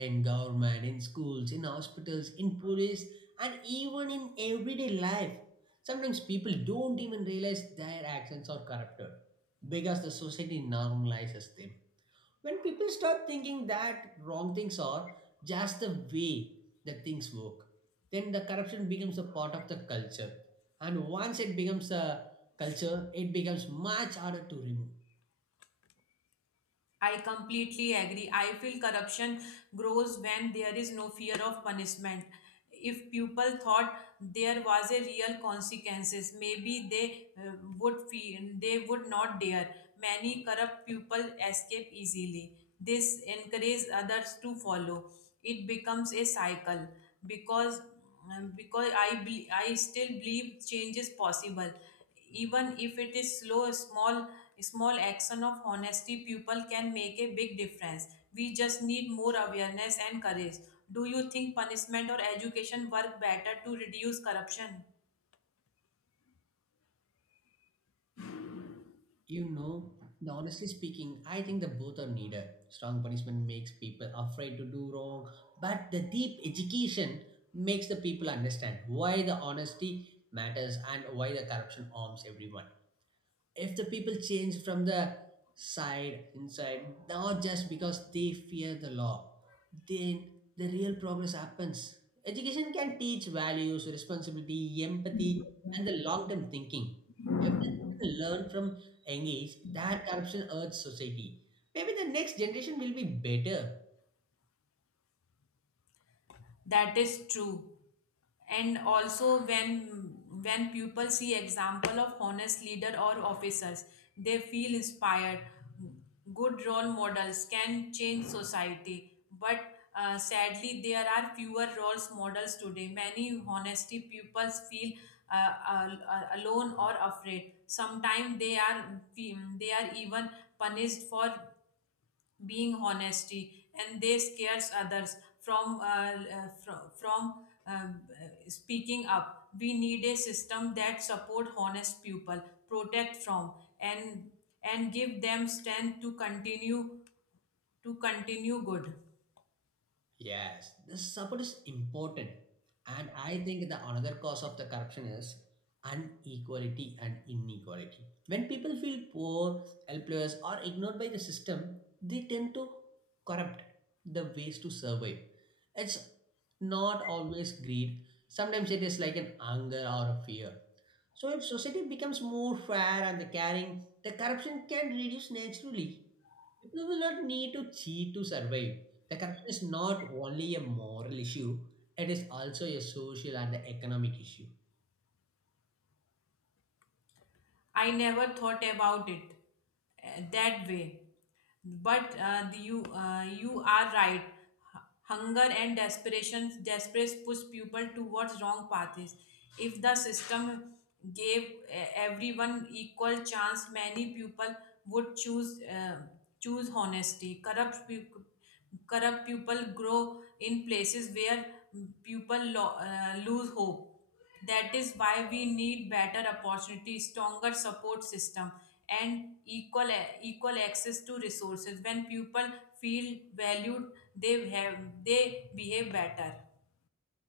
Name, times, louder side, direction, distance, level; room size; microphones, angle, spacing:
voice 1, 0.0-5.4 5.8-9.2 9.6-11.7 12.4-15.1 15.4-16.5 16.8-17.6 18.1-20.4 20.8-22.3 22.6-24.9 69.3-77.2 77.5-82.7 83.6-85.2 85.6-90.3 90.6-92.0 92.2-95.4 95.7-96.9 97.4-97.5 98.0-101.3 101.7-103.8 150.2-152.4 152.9-155.4 155.8-162.8 163.3-163.6 164.0-165.2 165.7-166.1 166.6-168.0 168.3-170.6 171.2-176.0 176.7-178.8 179.1-181.6 182.0-184.5, right 2 dB, 20° right, 0.6 m, -36 dB
voice 2, 27.0-32.4 32.7-42.5 42.8-45.1 45.4-46.9 47.2-47.9 48.2-51.9 52.3-58.0 58.3-60.6 60.9-64.8 68.2-68.8 95.1-95.9 97.2-98.0 99.6-99.9 106.3-106.4 106.7-107.7 108.5-113.9 114.2-116.0 116.3-119.1 119.3-131.5 132.4-135.2 135.5-137.4 137.7-144.3 144.6-147.0 147.8-149.0 176.4-176.5 187.7-189.3 190.0-191.0 191.6-194.4 194.7-199.1 199.5-200.7 201.0-206.1 206.4-208.2 208.7-213.9 214.3-218.6 218.9-226.4, left 7 dB, 65° left, 0.5 m, -34 dB
13.0 x 9.1 x 4.6 m
head